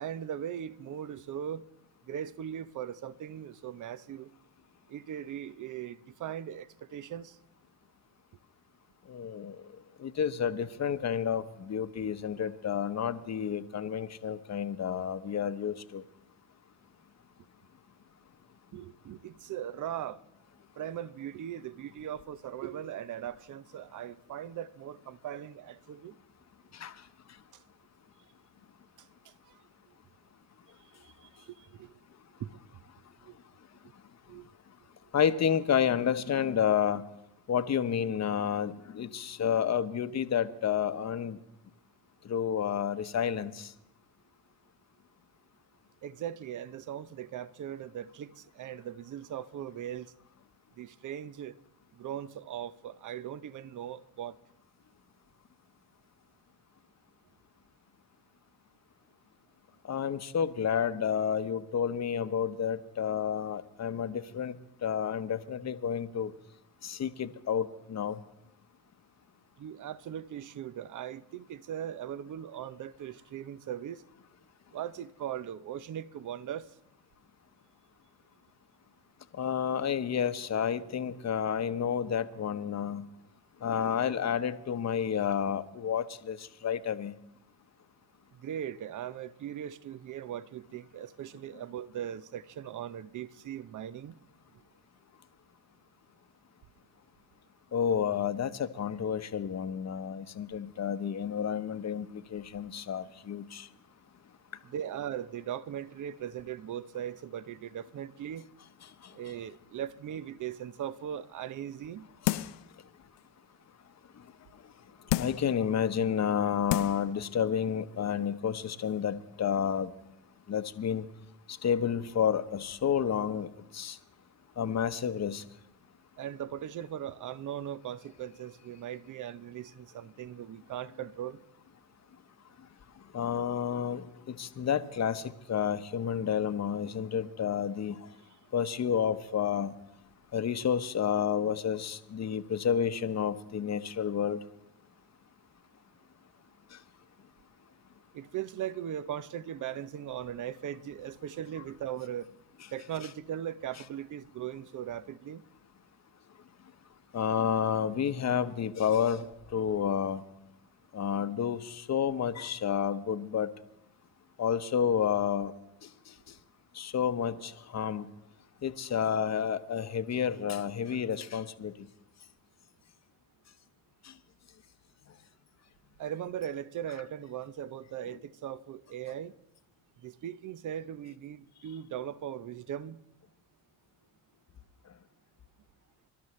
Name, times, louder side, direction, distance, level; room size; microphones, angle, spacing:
voice 1, 0.0-1.7 2.1-4.3 4.9-7.4 18.7-20.2 20.8-26.2 27.5-27.6 29.0-29.6 30.9-32.0 32.4-32.5 33.2-33.3 34.3-34.5 46.0-50.1 50.8-51.6 51.9-54.4 69.6-74.0 74.7-76.7 88.3-94.2 104.6-108.5 109.1-112.1 126.2-131.4 138.3-138.4 148.1-152.3 152.7-155.4 176.0-179.3 180.0-183.0, right 10 dB, 40° right, 0.7 m, -39 dB
voice 2, 9.1-9.7 10.0-16.0 26.7-27.0 35.1-37.1 37.5-41.4 42.2-43.7 59.8-66.3 66.8-68.2 79.3-83.1 83.6-87.1 97.7-103.7 108.8-109.2 112.2-112.5 114.2-114.3 115.1-119.9 120.5-121.1 121.5-124.0 124.6-125.4 133.1-138.1 138.5-139.7 140.3-144.4 146.7-146.8 157.1-160.2 160.9-163.5 164.4-165.5 165.8-166.1 166.7-168.1 168.6-171.9 174.0-174.1, left 8 dB, 35° left, 1.0 m, -30 dB
sound 1, 112.3-112.7 113.2-113.3 115.1-115.5 116.2-116.3 116.7-117.1 117.5-117.6, left 17 dB, 65° left, 0.6 m, -30 dB
25.0 x 12.0 x 3.2 m
hypercardioid pair, 60°, 45 cm